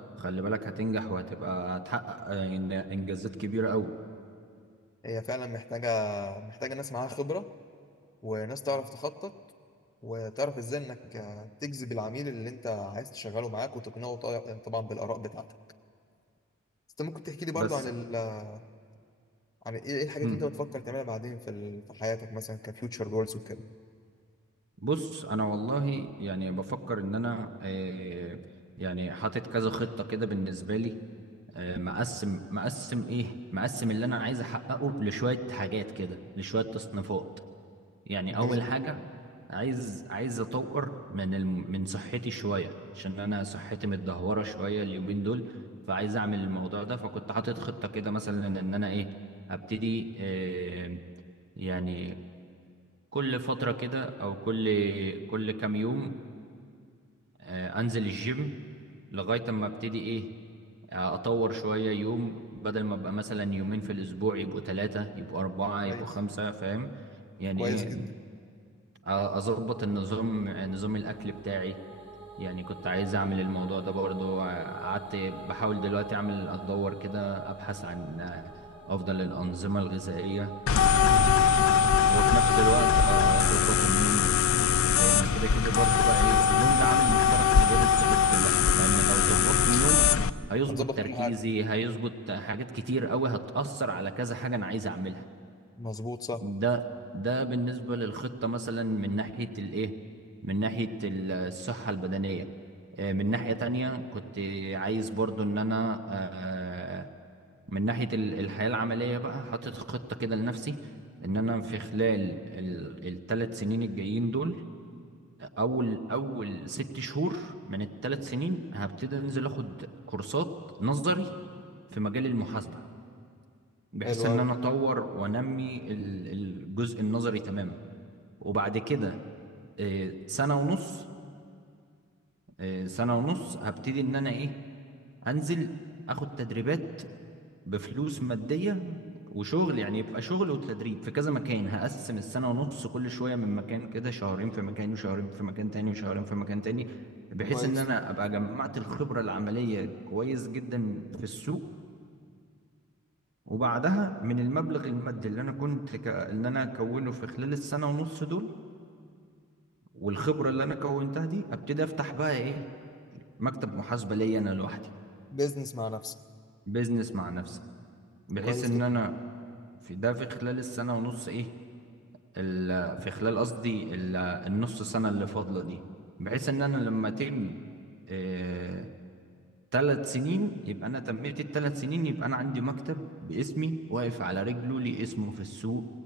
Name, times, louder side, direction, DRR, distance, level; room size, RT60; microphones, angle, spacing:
voice 1, 0.2-3.9 17.5-17.7 20.2-20.4 24.8-28.4 28.8-30.9 31.5-37.2 38.1-39.0 39.5-45.5 45.9-49.1 49.5-51.0 51.6-52.2 53.1-56.2 57.4-58.5 59.1-60.3 60.9-66.9 67.4-68.0 69.1-71.8 72.4-78.5 78.9-80.5 82.1-84.3 84.9-90.2 90.5-95.2 96.4-96.8 97.1-99.9 100.4-102.5 102.9-107.1 107.7-110.8 111.2-114.6 115.4-120.5 120.8-121.3 121.9-122.8 123.9-127.8 128.4-129.2 129.8-131.0 132.6-134.5 135.2-135.7 136.1-136.8 137.7-147.0 147.3-151.6 153.5-158.5 159.9-162.6 163.1-164.8 166.7-167.6 168.3-169.1 169.9-171.5 172.3-175.8 176.2-177.5 178.1-178.9 179.7-185.8, right 2 dB, 55° right, 8 dB, 0.8 m, -31 dB
voice 2, 5.0-7.5 8.2-9.3 10.0-15.5 17.0-18.7 19.6-23.6 38.3-38.7 65.8-66.1 67.6-68.1 90.7-91.3 95.8-96.4 124.0-124.4 147.5-147.8 165.3-166.1 168.4-168.8, left 2 dB, 15° left, 6 dB, 0.5 m, -34 dB
sound 1, 69.1-83.6, right 4 dB, 25° right, 3.5 m, -46 dB
sound 2, 80.7-90.3, left 7 dB, 70° left, 0.4 m, -22 dB
19.5 x 17.0 x 8.6 m, 2.3 s
head